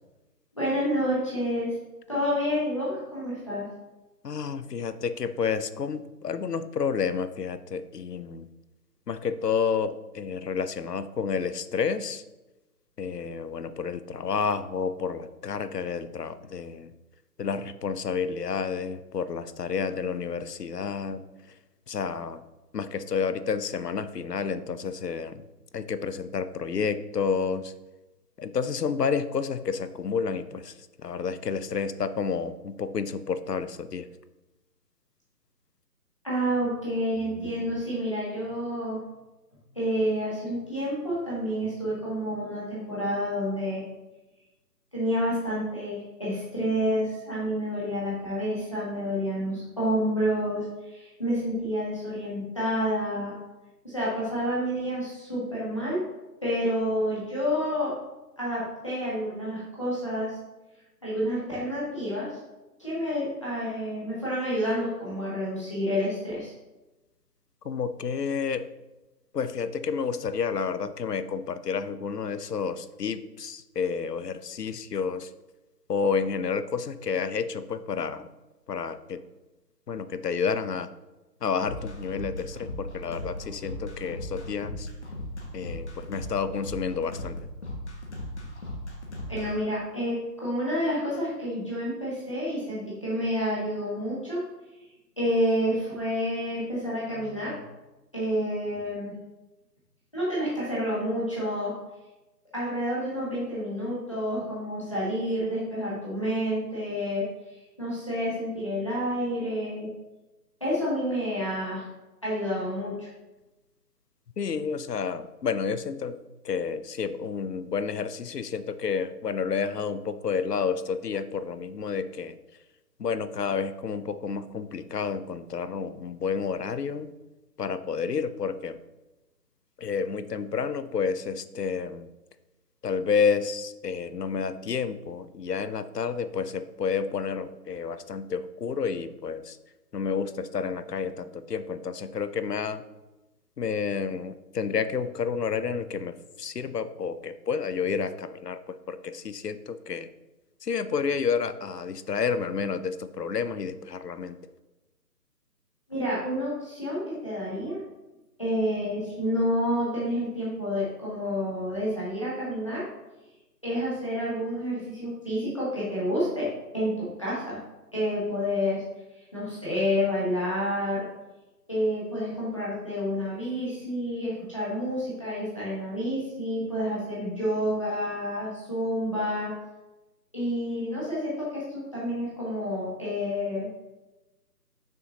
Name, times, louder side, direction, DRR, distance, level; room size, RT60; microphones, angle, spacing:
voice 1, 0.5-1.8 2.1-3.7 36.2-39.0 39.7-43.8 44.9-53.4 53.8-56.0 56.4-57.9 58.4-60.4 61.0-62.4 62.8-66.5 89.3-94.4 95.2-97.6 98.1-99.1 100.1-101.7 102.5-109.9 110.6-111.8 112.2-113.1 155.9-157.8 158.4-162.9 163.6-166.5 166.7-167.6 167.9-168.8 169.3-171.1 171.7-179.5 180.3-183.7, equal, 20° left, -8 dB, 0.9 m, -29 dB
voice 2, 4.2-8.5 9.1-12.2 13.0-16.9 17.4-21.2 21.9-22.4 22.7-25.4 25.7-27.7 28.4-30.7 31.0-34.1 67.6-68.6 69.3-75.3 75.9-78.3 78.7-79.2 79.9-80.9 81.4-84.9 85.5-87.4 114.4-116.2 116.4-122.4 123.0-127.1 127.6-128.8 129.8-132.1 132.8-139.6 139.9-142.8 143.6-150.1 150.6-154.4, left 6 dB, 70° left, 13 dB, 0.6 m, -30 dB
sound 1, 81.6-89.5, left 1 dB, 45° left, 1.4 m, -37 dB
6.7 x 6.3 x 2.8 m, 1.0 s
figure-of-eight pair, 160°, 50 cm